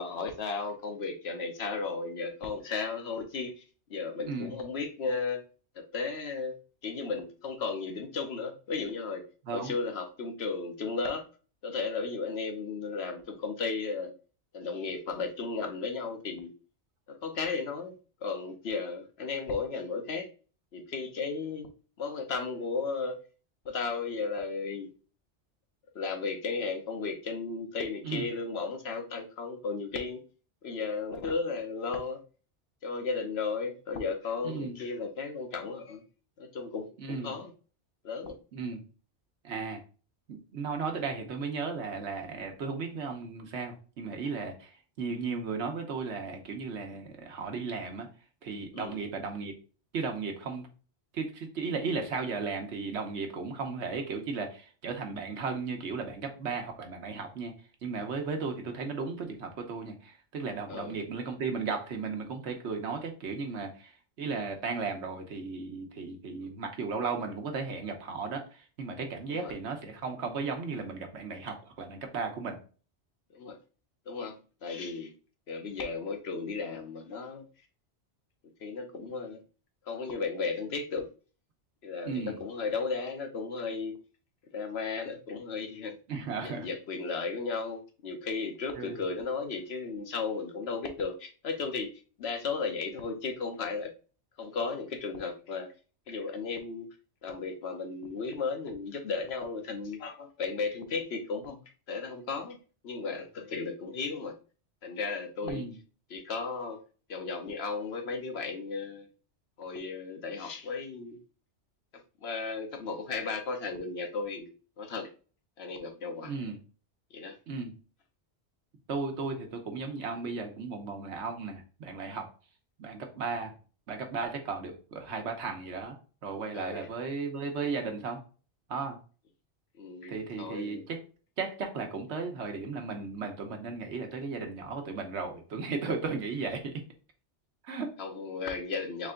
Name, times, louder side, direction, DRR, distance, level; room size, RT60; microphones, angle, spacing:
voice 1, 0.0-3.6 3.9-5.4 5.8-6.6 6.8-9.2 9.5-11.2 11.6-14.1 14.5-16.5 17.1-20.3 20.7-21.7 22.0-23.2 23.6-24.9 25.9-30.2 30.6-32.2 32.8-36.0 36.4-37.5 38.0-38.4 48.7-49.0 60.7-61.0 69.3-69.6 73.3-73.6 74.1-74.4 74.6-75.1 75.5-77.4 78.6-79.4 79.9-81.1 81.8-84.0 84.5-86.0 86.4-91.9 92.2-93.9 94.4-95.7 96.1-96.9 97.2-101.6 101.9-102.6 102.8-104.3 104.8-105.8 106.1-106.8 107.1-109.1 109.6-111.2 111.9-115.1 115.6-116.3 117.1-117.4 126.5-126.9 129.8-130.9 138.0-139.1, left 4 dB, 65° left, 5 dB, 1.0 m, -35 dB
voice 2, 34.4-34.8 37.0-37.3 38.5-38.8 39.4-39.8 40.3-44.7 45.0-48.1 48.4-49.5 49.9-50.7 51.1-57.5 57.8-63.9 64.2-68.4 68.8-72.6 82.1-82.4 86.1-86.7 88.8-89.0 105.4-105.7 116.2-116.6 117.5-117.7 118.9-122.3 122.8-123.5 123.9-125.9 126.2-128.2 128.7-129.0 130.1-131.0 131.4-136.8 137.6-137.9, right 4 dB, 75° right, 4 dB, 1.2 m, -35 dB
3.7 x 3.3 x 3.7 m, 0.37 s
omnidirectional pair, 1.2 m